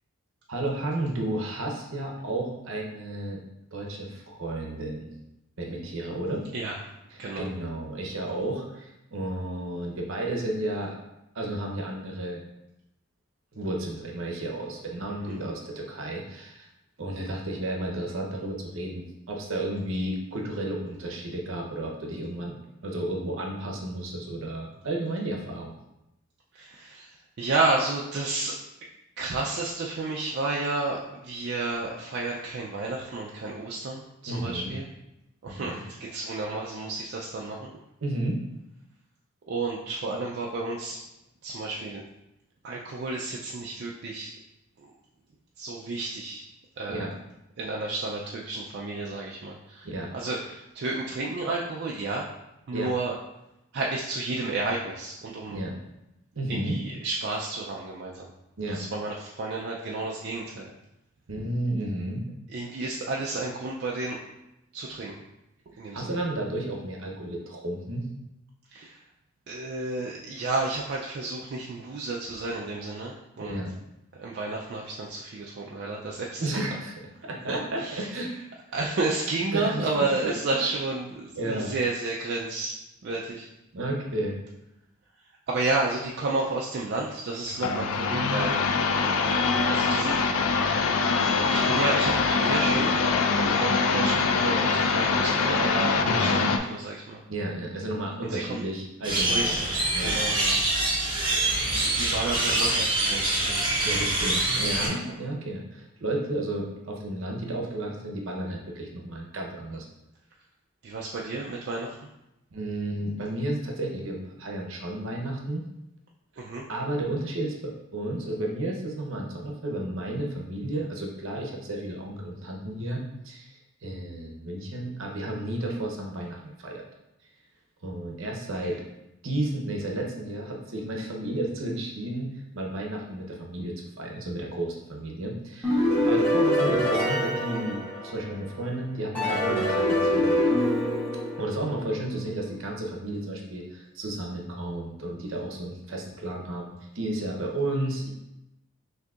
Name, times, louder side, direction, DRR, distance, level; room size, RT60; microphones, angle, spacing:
voice 1, 0.5-3.4 3.7-5.1 5.6-6.5 7.1-11.0 11.3-12.4 13.5-16.7 17.0-22.5 22.8-25.7 34.3-34.8 35.4-35.8 38.0-38.4 46.9-47.1 49.8-50.1 52.7-52.9 55.5-55.8 56.4-56.8 58.6-58.8 61.3-62.2 65.9-68.1 73.4-73.7 76.4-76.9 77.3-78.3 79.5-80.3 81.4-81.7 83.7-84.4 96.0-96.5 97.3-99.6 99.9-100.2 103.8-109.9 112.5-115.6 116.3-126.8 127.8-128.8 129.2-140.4 141.4-148.1, right 1 dB, 65° right, 0 dB, 0.7 m, -32 dB
voice 2, 26.5-28.6 29.2-34.8 35.4-37.7 39.5-41.0 41.4-42.0 42.6-44.3 44.8-44.9 45.6-46.5 46.8-47.1 47.6-49.9 50.1-52.3 52.7-53.2 53.7-55.6 56.5-58.3 58.7-60.7 62.5-64.2 64.7-65.1 65.8-66.1 68.7-69.0 69.5-73.6 74.2-76.4 77.5-78.3 78.7-83.5 85.5-88.6 89.2-90.2 91.5-93.1 93.4-96.4 96.7-97.2 98.2-98.6 99.2-100.6 101.8-103.7 104.5-104.9 110.8-111.9 116.4-116.6, right 3 dB, 50° right, -2 dB, 0.3 m, -31 dB
sound 1, 87.5-96.6, left 4 dB, 80° left, 0.4 m, -24 dB
sound 2, 99.0-104.9, right 1 dB, 20° right, 0.9 m, -25 dB
sound 3, 135.6-138.5 139.1-142.0, left 1 dB, 5° left, 1.2 m, -25 dB
6.1 x 2.7 x 2.4 m, 0.89 s
head